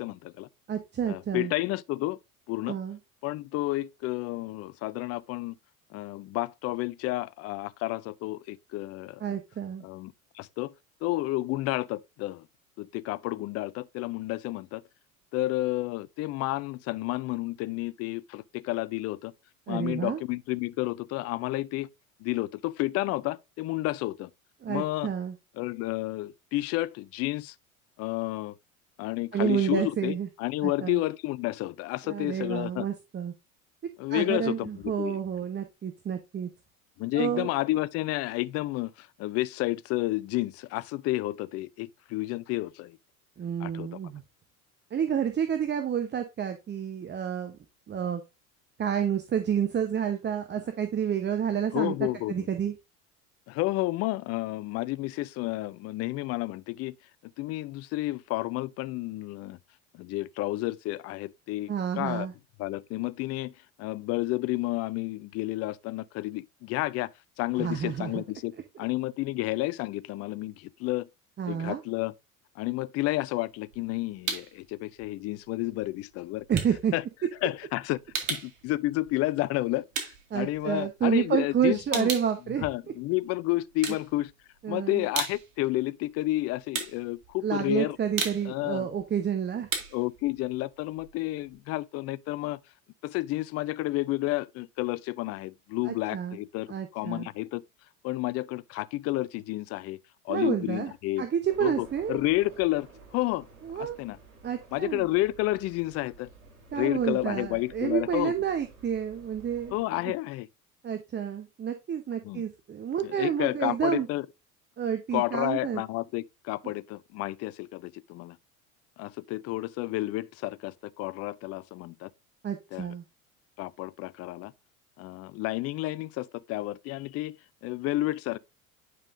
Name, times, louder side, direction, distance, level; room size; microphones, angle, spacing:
voice 1, 0.0-0.5 1.1-2.2 2.5-2.8 3.2-5.6 5.9-9.4 9.8-10.7 11.0-12.5 12.8-14.8 15.3-19.3 19.7-21.9 22.2-24.3 24.7-25.1 25.6-27.6 28.0-28.6 29.0-32.9 34.0-35.2 37.0-43.0 43.6-44.0 51.7-52.5 53.5-57.0 57.4-59.6 59.9-62.3 62.6-67.1 67.4-71.1 71.5-72.1 72.6-76.5 76.9-77.0 77.4-78.0 78.3-82.1 82.6-84.3 84.7-88.0 88.5-88.9 89.9-92.6 93.0-96.7 96.9-97.6 98.0-100.0 100.2-101.2 101.6-103.5 103.8-104.2 104.7-106.3 106.7-108.3 109.7-110.5 112.2-112.5 113.0-114.3 115.1-118.4 119.0-122.1 122.7-122.9 123.6-124.5 125.0-128.4, left 18 dB, 35° left, 0.4 m, -31 dB
voice 2, 0.7-1.5 2.7-3.0 9.2-9.8 19.7-20.2 24.6-25.3 29.3-30.3 30.6-31.0 32.1-33.3 34.1-36.5 37.1-37.5 43.4-44.2 44.9-47.6 47.9-48.2 48.8-51.9 52.3-52.7 61.7-62.3 67.6-68.2 71.4-71.8 76.5-76.9 80.3-82.6 84.6-85.0 87.4-89.7 95.9-96.4 96.7-97.3 100.3-100.9 101.2-102.2 103.6-104.0 104.4-105.0 106.7-109.7 110.0-110.1 110.8-114.1 114.8-115.8 122.4-123.0, right 8 dB, 25° right, 0.9 m, -29 dB
sound 1, 73.4-74.6 75.0-81.2 81.5-83.3 83.7-84.6 84.9-91.6, right 5 dB, 70° right, 2.1 m, -36 dB
sound 2, 101.4-109.8, right 4 dB, 85° right, 3.0 m, -52 dB
9.2 x 5.3 x 2.5 m
hypercardioid pair, 75°, 43 cm